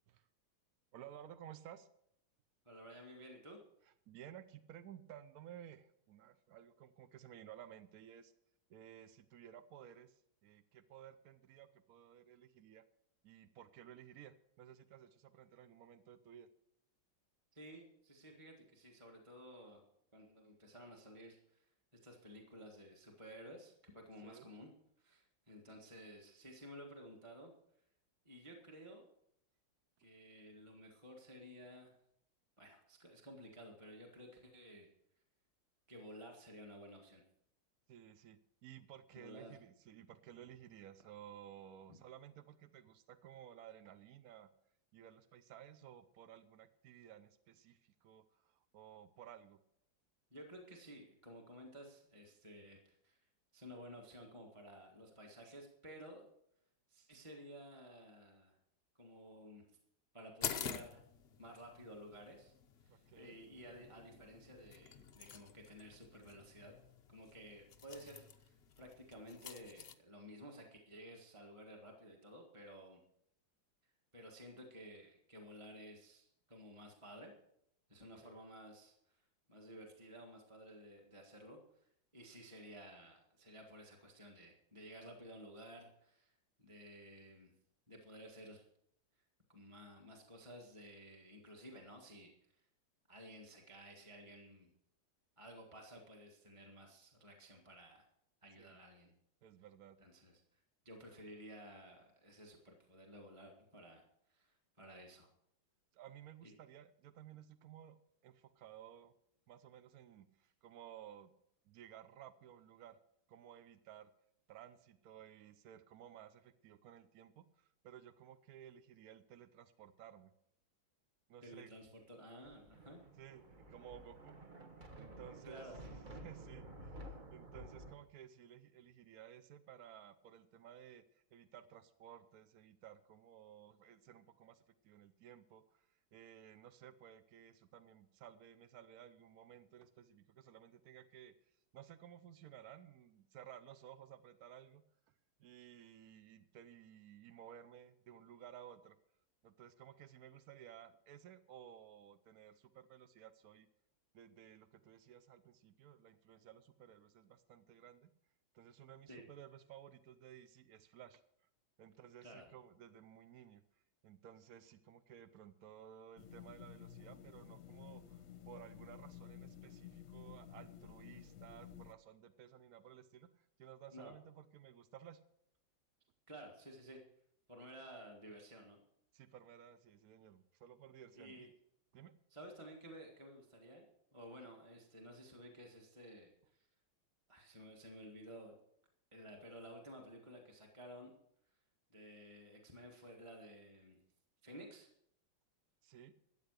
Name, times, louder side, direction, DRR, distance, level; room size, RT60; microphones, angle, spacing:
voice 1, 0.9-1.9 3.8-8.3 8.7-12.8 13.2-16.5 24.2-24.5 37.9-44.5 44.9-49.6 62.9-63.4 78.2-78.4 98.5-98.8 99.4-100.0 105.9-109.1 109.5-111.3 111.6-113.0 113.3-114.1 114.5-120.3 121.3-121.7 123.2-124.4 124.9-125.7 126.1-145.1 145.4-149.0 149.4-153.7 154.1-158.1 158.5-161.2 161.8-163.6 164.0-175.2 179.1-181.5 181.9-182.1 195.8-196.1, right 10 dB, 75° right, 12 dB, 0.8 m, -56 dB
voice 2, 2.6-3.6 17.5-19.8 20.1-21.7 22.0-24.7 25.0-27.5 28.2-29.0 30.0-32.0 32.6-34.9 35.9-37.2 39.1-39.6 50.3-53.2 53.5-56.2 56.9-58.5 59.0-59.6 60.1-61.0 61.4-62.5 62.8-66.7 67.1-73.0 74.1-77.3 77.9-79.2 79.5-81.9 82.1-86.3 86.6-87.5 87.9-88.6 89.5-92.6 93.1-94.7 95.4-98.1 98.4-99.1 100.0-100.4 100.8-104.0 104.3-105.3 106.4-106.5 121.4-123.0 125.4-125.8 159.1-159.2 162.2-162.4 173.9-174.1 176.3-177.0 177.5-178.8 181.1-181.5 182.3-183.8 184.1-186.7 187.3-188.5 189.1-191.1 191.9-194.0 194.4-194.9, equal, 15° right, 0 dB, 1.5 m, -54 dB
sound 1, 60.4-69.9, left 7 dB, 85° left, 0.5 m, -49 dB
Thunder, 122.4-127.9, right 1 dB, 30° right, 0.9 m, -52 dB
sound 2, 166.2-171.9, left 10 dB, 55° left, 0.9 m, -53 dB
13.5 x 8.5 x 6.6 m, 0.74 s
omnidirectional pair, 2.2 m